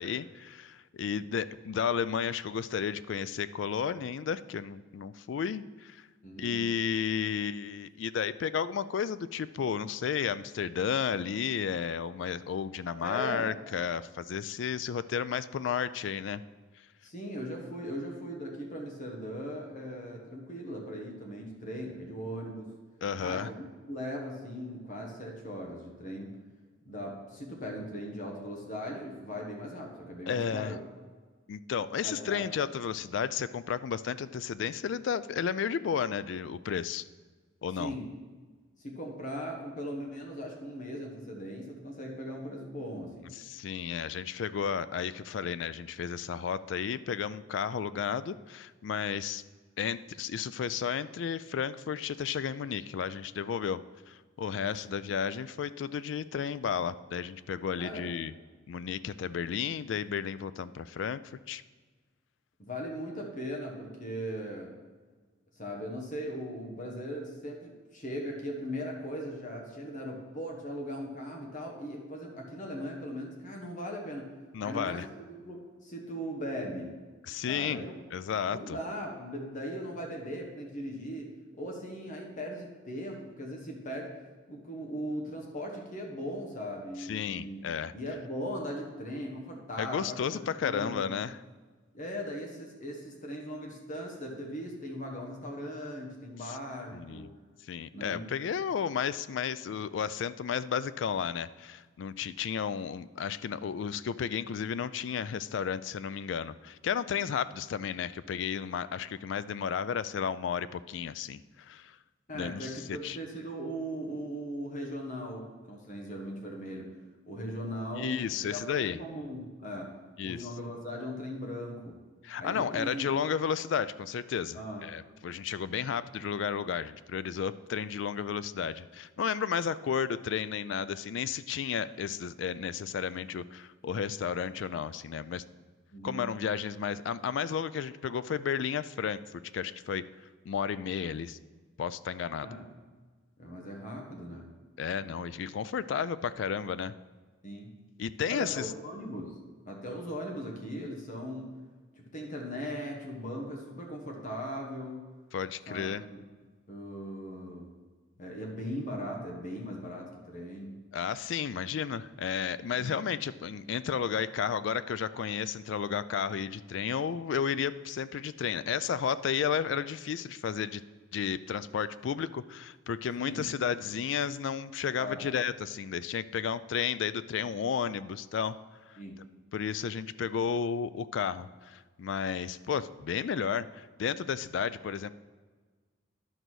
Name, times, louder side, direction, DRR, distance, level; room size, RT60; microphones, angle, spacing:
voice 1, 0.0-6.0 6.4-16.4 23.0-23.5 30.3-30.8 31.5-37.1 37.6-37.9 43.4-49.4 49.8-53.8 54.1-58.3 58.7-61.6 74.5-75.1 77.3-77.9 78.1-78.8 87.1-87.9 89.8-91.4 96.4-96.6 96.9-97.3 97.7-112.0 112.3-113.2 118.0-119.0 120.2-120.5 122.2-135.4 136.0-140.0 140.5-141.4 141.8-142.6 144.8-146.9 148.0-148.7 155.3-156.0 160.9-170.8 171.1-178.6 179.5-185.1, left 7 dB, 70° left, 16 dB, 0.3 m, -33 dB
voice 2, 6.2-6.6 13.0-13.5 17.0-22.7 23.2-26.4 26.8-30.8 32.0-32.4 37.8-38.0 38.8-43.3 54.8-55.0 57.8-58.1 62.6-64.7 65.6-74.3 74.6-76.9 77.5-77.9 78.5-84.1 84.5-87.6 87.9-90.2 90.6-91.1 91.9-97.3 97.9-98.3 112.3-116.9 117.3-119.9 120.2-122.0 122.4-123.0 124.5-124.9 135.9-136.3 142.4-142.6 143.4-144.5 147.4-147.7 148.3-149.4 149.6-151.5 151.9-155.0 155.7-156.2 156.7-157.7 158.2-160.8 162.8-162.9 173.2-173.4 175.0-175.2 179.0-179.2, equal, 45° left, 0 dB, 1.2 m, -39 dB
11.0 x 3.9 x 6.2 m, 1.4 s
head